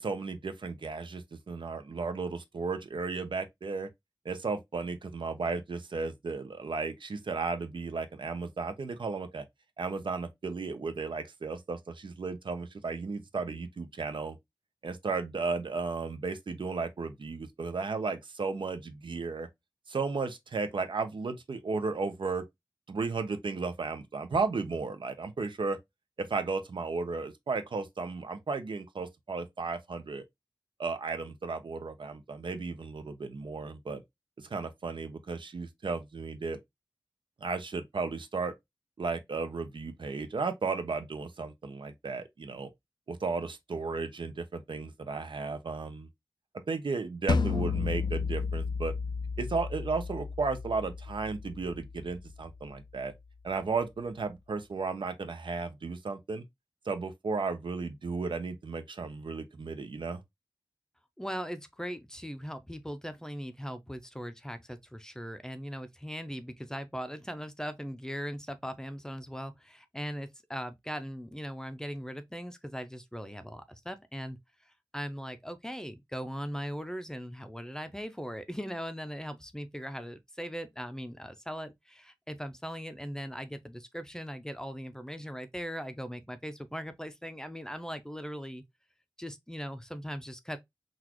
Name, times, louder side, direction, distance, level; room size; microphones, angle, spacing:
voice 1, 0.0-3.9 4.2-9.4 9.8-14.4 14.8-19.5 19.9-22.4 22.9-25.8 26.2-30.2 30.8-34.0 34.4-36.6 37.4-38.5 39.0-42.7 43.1-46.1 46.5-48.9 49.4-53.1 53.4-56.4 56.9-60.2, right 4 dB, 85° right, 0.6 m, -34 dB
sound 1, 47.3-52.4, left 5 dB, 60° left, 0.4 m, -33 dB
voice 2, 61.2-74.4 74.6-88.6 89.2-90.6, equal, 5° left, 0.5 m, -39 dB
4.0 x 2.4 x 2.9 m
wide cardioid pair, 80°, 8 cm